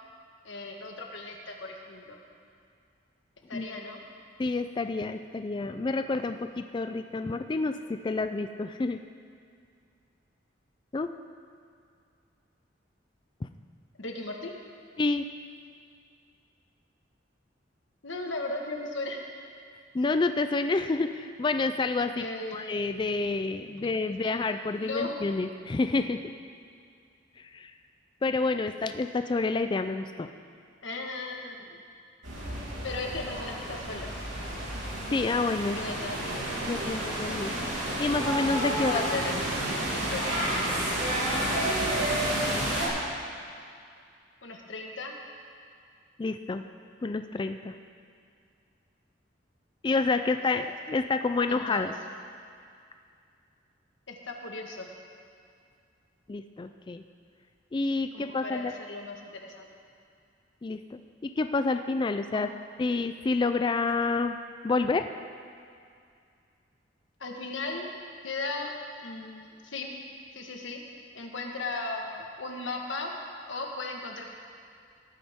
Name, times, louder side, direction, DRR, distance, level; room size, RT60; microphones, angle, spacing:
voice 1, 0.4-2.2 3.5-4.0 14.0-14.5 18.0-19.2 22.1-22.8 24.8-25.2 30.8-31.8 32.8-34.1 35.6-36.4 36.8-36.9 38.8-39.3 39.6-40.3 42.4-42.8 44.4-45.1 50.5-50.6 51.5-51.9 54.1-54.9 58.1-59.7 62.3-62.5 67.2-67.9 68.2-68.7 69.0-69.9 70.3-70.8 71.1-73.1 73.5-74.2, left 3 dB, 75° left, 1 dB, 1.5 m, -37 dB
voice 2, 4.4-9.0 10.9-11.1 13.4-13.5 15.0-15.3 19.9-22.2 22.5-26.2 27.4-27.7 28.2-30.3 35.1-35.8 36.7-37.5 38.0-39.0 46.2-46.6 47.0-47.7 49.8-51.9 56.3-57.0 57.7-58.7 60.6-62.5 62.8-64.4 64.6-65.1, left 3 dB, 25° left, 8 dB, 0.3 m, -28 dB
sound 1, 32.2-42.9, right 1 dB, 90° right, 3.1 m, -30 dB
18.0 x 9.4 x 3.6 m, 2.4 s
head